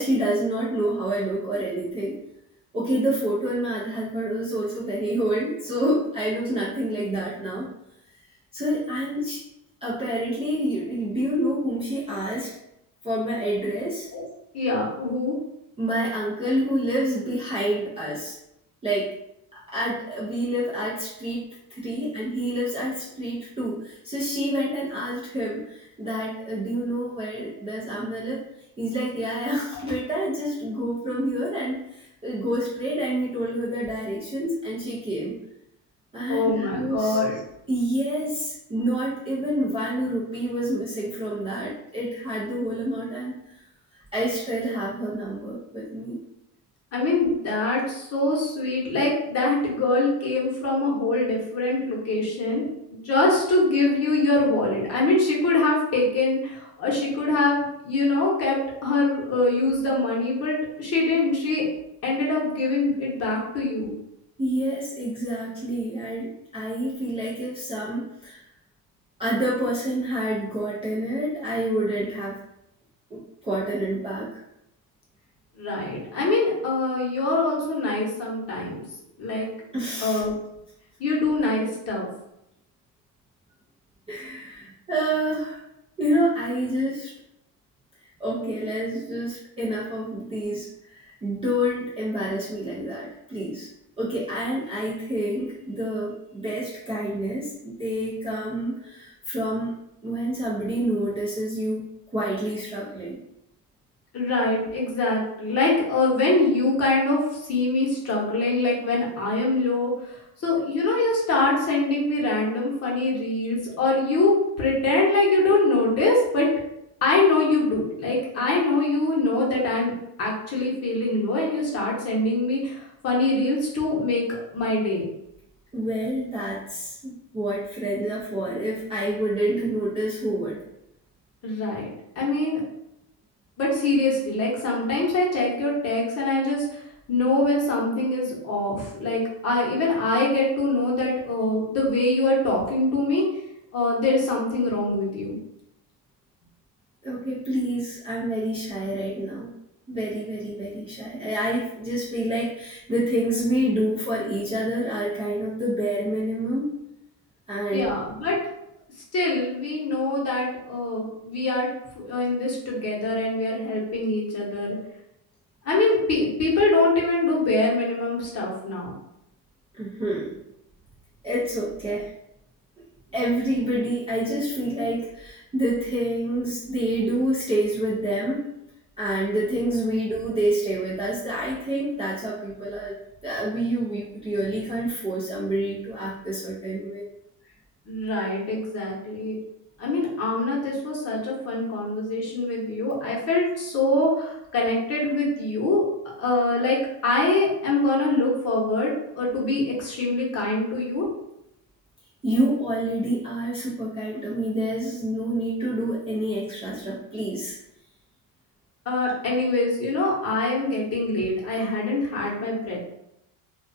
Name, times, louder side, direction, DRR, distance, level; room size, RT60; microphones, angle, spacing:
voice 1, 0.0-2.1 2.7-7.7 8.5-9.4 9.8-12.5 13.0-14.1 15.8-18.4 18.8-19.1 19.5-28.4 28.8-35.4 36.1-37.2 37.7-43.6 43.9-46.2 64.4-68.5 69.2-72.4 73.1-74.4 79.7-80.2 84.1-85.6 86.0-87.1 88.2-93.7 94.0-99.7 100.0-101.8 102.1-103.2 125.7-130.6 147.0-149.5 149.9-156.7 157.5-158.0 169.8-170.4 171.2-172.1 173.1-178.4 179.0-187.1 202.2-207.6, right 1 dB, 15° right, -8 dB, 0.3 m, -28 dB
voice 2, 14.5-15.4 36.3-37.4 46.9-58.6 58.8-61.6 62.0-63.9 75.6-78.8 79.2-79.5 80.0-80.3 81.0-82.1 104.1-116.5 117.0-119.9 120.2-125.0 131.4-131.9 132.2-132.6 133.6-136.8 137.1-143.2 143.7-145.4 157.7-158.4 159.1-161.7 162.0-164.8 165.6-168.9 187.9-189.4 189.8-195.8 196.2-201.0 208.9-212.9, left 2 dB, 35° left, -3 dB, 0.8 m, -24 dB
2.3 x 2.2 x 2.5 m, 0.82 s
cardioid pair, 130°, 41 cm